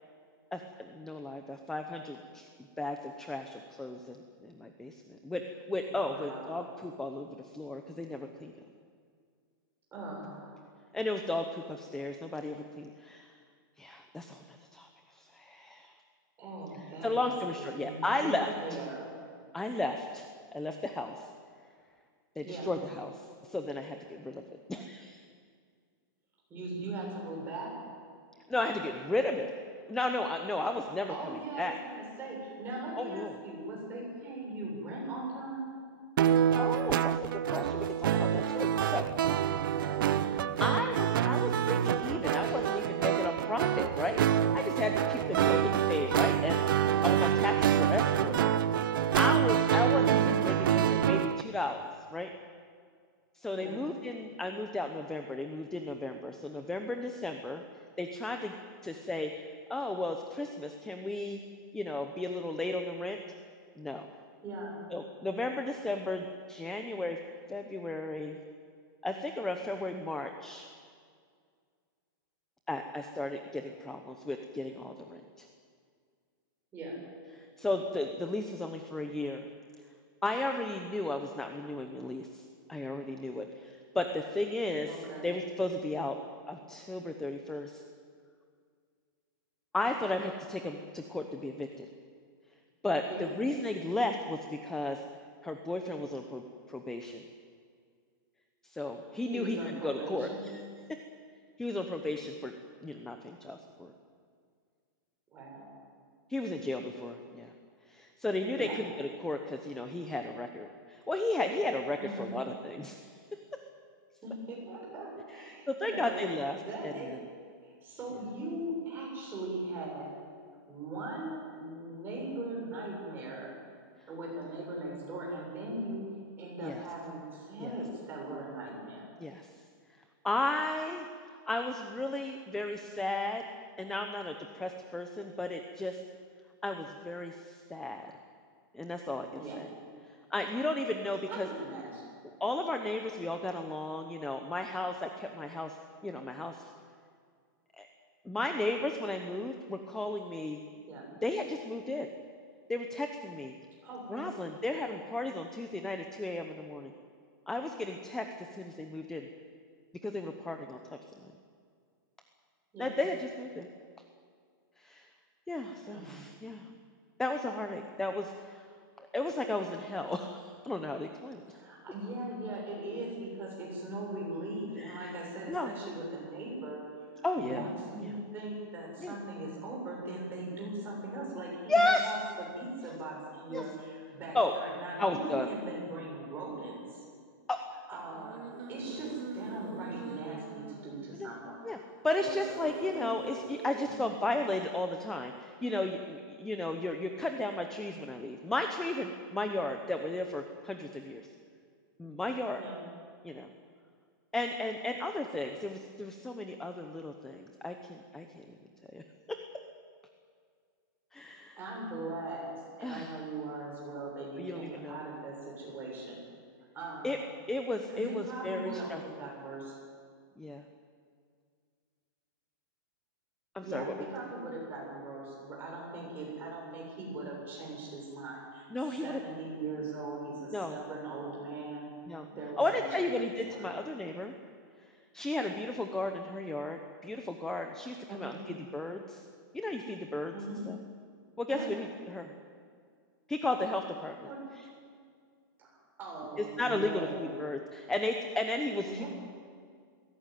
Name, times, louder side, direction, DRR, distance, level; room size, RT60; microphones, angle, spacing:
voice 1, 0.5-2.5 2.8-8.5 10.9-13.3 13.8-16.0 16.8-18.5 19.5-20.3 20.5-21.3 22.4-25.2 28.5-29.5 29.9-31.8 33.0-33.4 36.6-37.2 37.5-39.1 40.1-48.4 49.1-52.3 53.3-57.6 58.0-58.5 58.8-61.4 61.7-63.2 63.8-64.1 64.9-67.2 67.5-68.4 69.0-70.7 72.7-75.5 77.3-79.5 80.2-85.0 85.2-86.2 86.5-87.8 89.7-91.9 92.8-95.0 95.4-97.2 98.6-99.6 99.8-100.6 101.6-102.5 102.8-103.9 106.3-107.5 107.9-113.2 115.3-117.2 126.6-126.8 127.6-127.8 129.2-129.5 130.2-133.5 133.8-136.0 136.6-138.1 138.7-139.7 140.3-141.5 142.4-146.7 147.8-147.9 148.2-150.6 151.2-152.1 152.7-153.6 154.1-156.9 157.5-159.3 160.0-160.8 162.8-163.7 164.8-165.1 165.5-166.7 167.2-168.6 169.0-171.4 174.8-175.2 175.5-175.7 177.2-177.7 178.0-178.1 179.0-179.2 181.7-182.1 183.5-183.6 184.3-184.5 185.0-185.5 187.5-187.6 191.2-191.3 191.6-191.8 192.0-201.3 202.0-202.6 203.2-203.5 204.3-208.6 208.9-209.0 209.3-209.4 211.1-211.6 212.8-213.2 214.4-215.0 217.0-217.2 217.5-219.3 220.4-220.6 223.5-224.1 228.7-229.2 230.5-230.7 232.1-232.3 232.6-234.3 235.1-239.2 239.5-240.3 240.7-240.8 241.4-242.3 243.3-244.3 244.5-244.7 246.4-249.0, left 2 dB, 5° left, 5 dB, 0.9 m, -35 dB
voice 2, 5.9-6.6 9.9-10.6 16.4-19.1 22.4-22.7 26.5-27.7 31.1-35.6 45.4-45.7 49.9-50.2 53.5-53.8 64.4-64.7 76.7-77.0 84.8-85.3 93.1-93.3 99.3-100.5 105.3-105.7 108.6-108.8 112.0-112.3 114.2-116.3 116.6-117.1 117.6-120.1 120.7-123.5 124.1-126.0 126.4-129.1 139.4-139.6 141.3-142.1 150.9-151.0 153.8-154.3 162.7-163.0 165.8-166.3 171.5-176.8 177.2-182.2 182.6-187.0 187.9-188.4 188.7-191.6 202.6-202.8 211.6-212.5 212.8-216.2 216.7-217.2 217.9-219.7 223.6-231.9 232.3-233.7 238.1-238.4 240.3-240.6 241.5-241.7 244.3-244.4 245.6-247.4 248.8-249.1, right 2 dB, 15° right, -3 dB, 7.8 m, -40 dB
sound 1, 36.2-51.4, right 9 dB, 70° right, 0.9 m, -27 dB
sound 2, 183.5-183.8 184.3-184.4 188.1-191.4 192.1-195.1, right 5 dB, 45° right, 2.9 m, -43 dB
21.0 x 17.0 x 9.3 m, 2.1 s
supercardioid pair, 165°, 12 cm